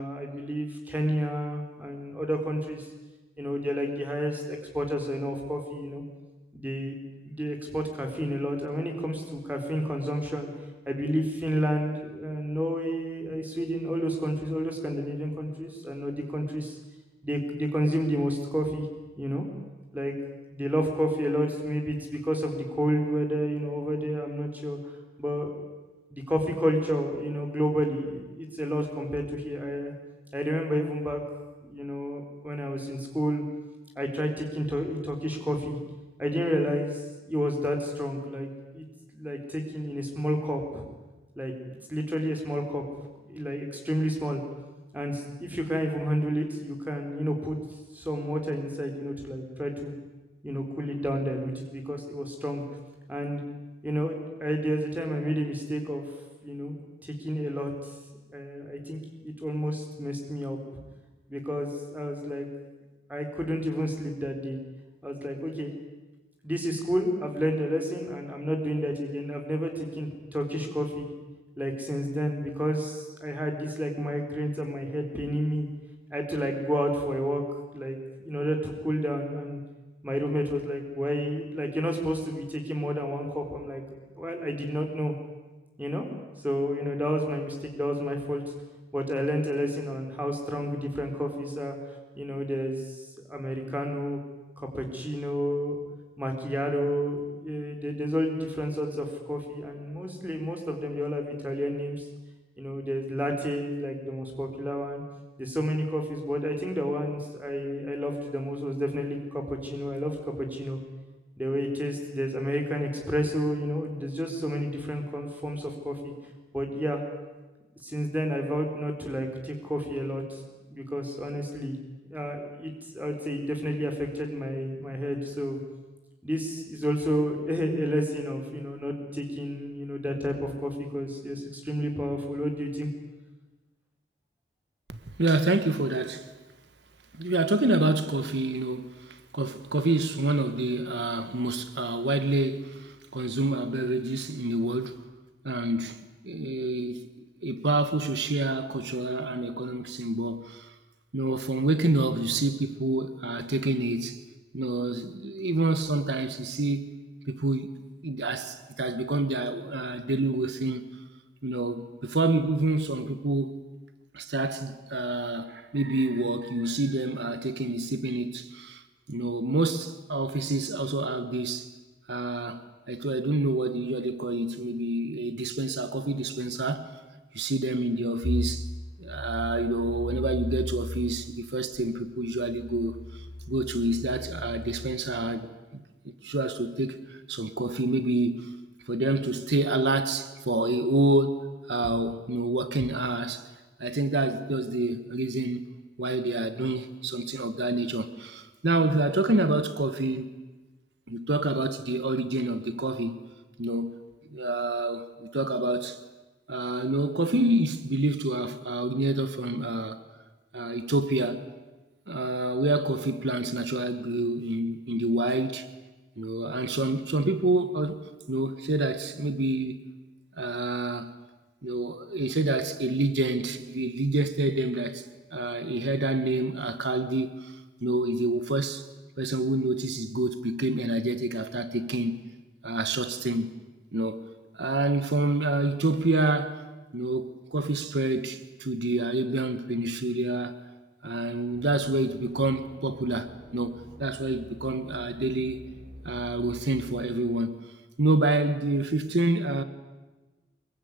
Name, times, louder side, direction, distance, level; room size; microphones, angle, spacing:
voice 1, 0.0-2.9 3.4-6.0 6.5-10.5 10.9-16.8 17.2-18.9 19.2-19.5 19.9-20.1 20.5-24.8 25.2-25.6 26.1-29.9 30.3-31.2 31.6-33.4 34.0-35.8 36.2-38.8 39.1-40.8 41.4-41.5 41.9-42.8 43.2-44.4 44.9-47.6 47.9-49.9 50.4-52.6 53.1-53.4 53.8-56.0 56.4-57.9 58.3-60.6 61.3-62.5 63.1-64.6 65.0-65.7 66.4-71.1 71.6-75.7 76.1-77.4 77.7-79.6 80.0-83.8 84.2-85.1 85.8-86.1 86.4-88.4 88.9-91.8 92.1-94.2 94.6-95.8 96.2-102.1 102.6-105.0 105.4-110.8 111.4-116.1 116.5-117.0 117.8-120.4 120.7-121.8 122.1-125.6 126.2-132.9, equal, 10° right, 4.1 m, -30 dB
voice 2, 134.9-136.3 137.1-145.0 145.4-147.1 147.4-150.7 151.1-154.2 154.5-156.9 157.3-157.7 158.0-160.8 161.4-163.6 164.1-168.8 169.1-171.7 172.1-176.9 177.3-178.7 179.0-183.0 183.5-188.5 188.9-193.5 193.8-200.3 201.1-203.2 203.6-203.9 204.3-206.0 206.5-210.0 210.5-211.5 212.1-215.7 216.2-219.8 220.4-221.2 221.6-228.9 229.2-232.2 232.6-233.6 233.9-234.2 234.5-236.6 236.9-240.6 241.0-245.6 246.0-247.6 248.0-249.6, right 2 dB, 85° right, 1.4 m, -28 dB
Wooshing Fan, 178.2-181.2 181.7-185.0, left 1 dB, 30° left, 4.1 m, -35 dB
sound 1, 241.5-247.0, equal, 50° right, 2.4 m, -48 dB
24.5 x 22.5 x 9.7 m
head